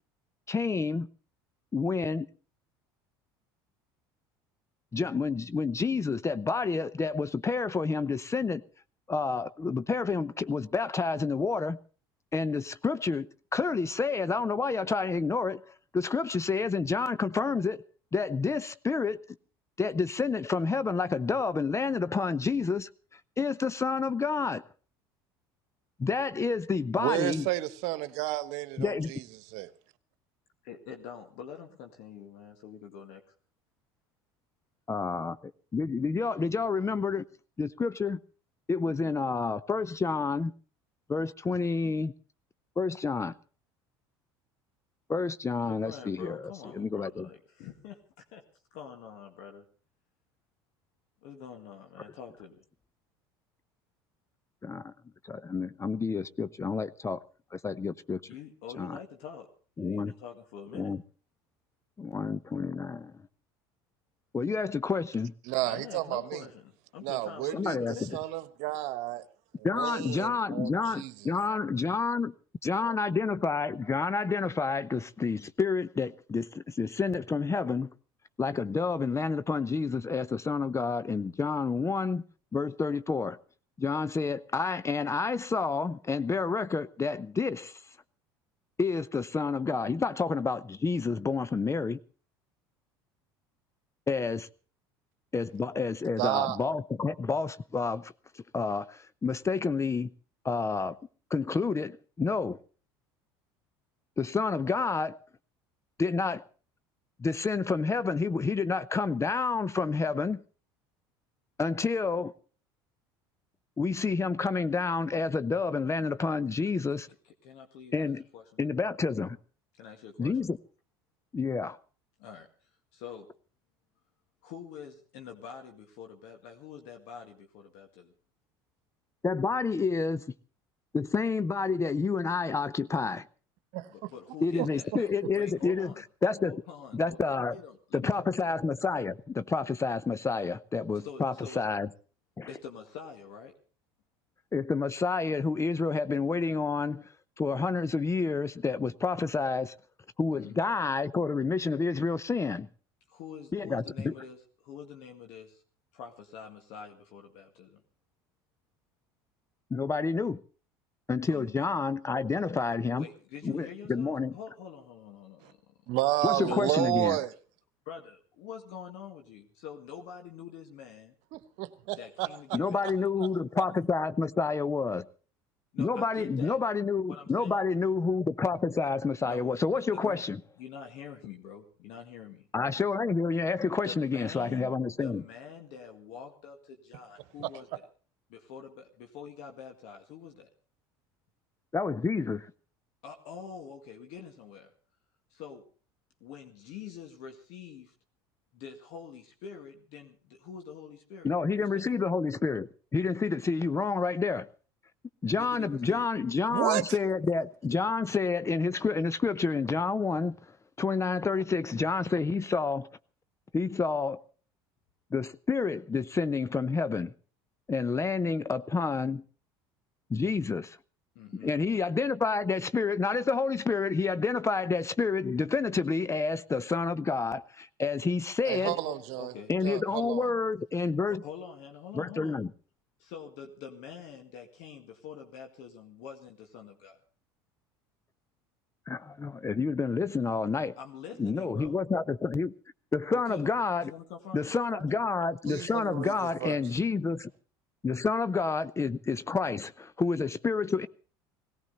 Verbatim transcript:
came when, when, when Jesus, that body that was prepared for him, descended, uh, prepared for him, was baptized in the water. And the scripture clearly says, I don't know why y'all try to ignore it. The scripture says, and John confirms it, that this spirit that descended from heaven like a dove and landed upon Jesus is the Son of God. That is the body. Where it say the Son of God landed that, on Jesus at? It, it don't, but let him continue, man, so we could go next. Uh, did, did y'all did y'all remember the, the scripture? It was in uh, First John, verse twenty. First John. First John. Let's see here. Let's see. Let me go back to it. What's going on, brother? What's going on, man? Talk to me. John. I'm gonna give you a scripture. I don't like to talk. I just like to give scripture. You, oh, John. You like to talk? You've been talking for a minute. One twenty-nine. Well, you asked the question. Nah, he talking about me. No, where did the Son of God John, John, John, John, John, John identified, John identified the, the spirit that descended from heaven like a dove and landed upon Jesus as the Son of God in John one, verse thirty-four. John said, I and I saw and bear record that this is the Son of God. He's not talking about Jesus born from Mary as as as as uh, boss boss uh, uh, mistakenly uh, concluded. No, the Son of God did not descend from heaven. He he did not come down from heaven until we see him coming down as a dove and landing upon Jesus. Can I please in, ask a question? In the baptism. Can I ask you a question? Jesus. Yeah. All right. So, who is in the body before the baptism? Like, who is that body before the baptism? That body is the same body that you and I occupy. But, but it is, is, a, it, it, it is. It is. That's the. That's the. The prophesied Messiah. The prophesied Messiah that was so, prophesied. So it's the Messiah, right? It's the Messiah who Israel had been waiting on for hundreds of years, that was prophesied, who would die for the remission of Israel's sin. Who is, yeah, who is the name of this? Who is the name of this prophesied Messiah before the baptism? Nobody knew until John identified him. Wait, did you hear Good morning. Hold, hold on, hold on, hold on, hold on. My what's your question Lord. again, brother? What's going on with you? So nobody knew this man that came to Nobody knew who the prophesied Messiah was. No, nobody, nobody knew. Nobody saying, knew who the prophesied Messiah was. So, what's your question? You're not hearing me, bro. You're not hearing me. I sure ain't hearing you. Ask your question the again, man, so I can have understanding. The man that walked up to John, who was that before the before he got baptized? Who was that? That was Jesus. Uh, oh, okay. We're getting somewhere. So, when Jesus received this Holy Spirit, then who was the Holy Spirit? No, he didn't receive the Holy Spirit. He didn't see that. See, you wrong right there. John, John, John what? said that. John said in his in the scripture in John one, twenty-nine, thirty-six. John said he saw, he saw the Spirit descending from heaven and landing upon Jesus. Mm-hmm. And he identified that Spirit, not as the Holy Spirit, he identified that Spirit definitively as the Son of God, as he said hey, hold on, John. Okay. in John, his own words in verse, hold on, Hannah, hold verse thirty-nine. On. So the, the man that came before the baptism wasn't the Son of God? If you'd been listening all night, I'm listening. No, bro. he was not the Son. He, the Son of God, the Son of God, the Son of God, and Jesus, the Son of God is, is Christ, who is a spiritual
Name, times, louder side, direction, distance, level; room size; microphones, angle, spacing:
voice 1, 0.5-1.1 1.7-2.3 4.9-8.6 9.1-11.8 12.3-15.6 15.9-17.8 18.1-19.3 19.8-24.6 26.0-27.5 28.8-29.1 34.9-37.2 37.6-38.2 38.7-40.5 41.1-42.1 42.8-43.3 45.1-47.3 54.6-54.9 55.3-57.2 57.5-58.2 58.7-59.0 59.8-60.1 60.7-61.0 62.0-63.1 64.3-65.3 67.5-68.1 69.6-72.3 72.6-77.9 78.4-82.2 82.5-83.4 83.8-87.8 88.8-92.0 94.1-94.5 95.3-100.1 100.4-101.0 101.3-102.6 104.2-105.2 106.0-106.4 107.2-110.4 111.6-112.3 113.8-117.1 117.9-118.2 118.6-119.4 120.2-120.6 121.3-121.8 129.2-130.3 130.9-133.3 134.4-135.9 136.2-136.6 136.9-137.6 137.9-141.9 142.4-142.5 144.5-147.1 147.4-149.8 150.2-152.7 153.5-154.1 159.7-160.4 161.1-163.0 163.4-164.4 166.2-167.2 172.5-175.0 175.8-180.4 182.5-185.2 191.7-192.5 201.2-204.5 205.2-210.4 210.8-212.9 213.5-214.2 215.1-217.1 217.7-219.2 220.1-220.8 221.3-228.7 229.5-231.2 231.9-232.5 238.9-240.8 241.2-242.5 242.9-243.9 244.3-247.3 247.8-250.9, left 4 dB, 20° left, 0.8 m, -29 dB
voice 2, 27.0-29.7 65.4-66.5 67.0-69.2 69.6-71.1 96.2-96.6 133.7-134.1 134.6-135.0 165.4-165.5 165.9-167.3 171.3-172.3 187.4-187.5 206.5-207.0 228.4-229.3 229.6-230.3 245.5-246.6, right 17 dB, 65° right, 1.1 m, -31 dB
voice 3, 30.6-33.2 45.6-48.0 48.3-48.4 48.7-49.6 51.2-52.6 58.3-59.5 59.9-60.9 65.6-68.2 117.4-118.7 119.8-120.5 122.2-122.5 122.9-123.3 124.4-128.1 133.9-136.0 136.4-138.5 141.0-141.6 142.5-143.5 150.3-150.6 153.1-155.6 155.9-157.8 161.2-161.5 162.9-165.6 166.4-167.0 167.9-171.1 171.9-173.1 175.7-176.6 177.1-177.6 179.2-180.2 180.6-182.5 183.8-187.9 188.3-190.5 193.0-194.7 195.3-195.6 196.2-197.9 198.5-201.9 205.4-206.1 221.2-221.6 228.6-229.5 231.1-232.4 233.0-237.0 240.8-241.8 243.1-243.5 243.8-245.0, left 7 dB, 65° left, 2.1 m, -45 dB
17.5 x 17.5 x 4.1 m
hypercardioid pair, 75°, 13 cm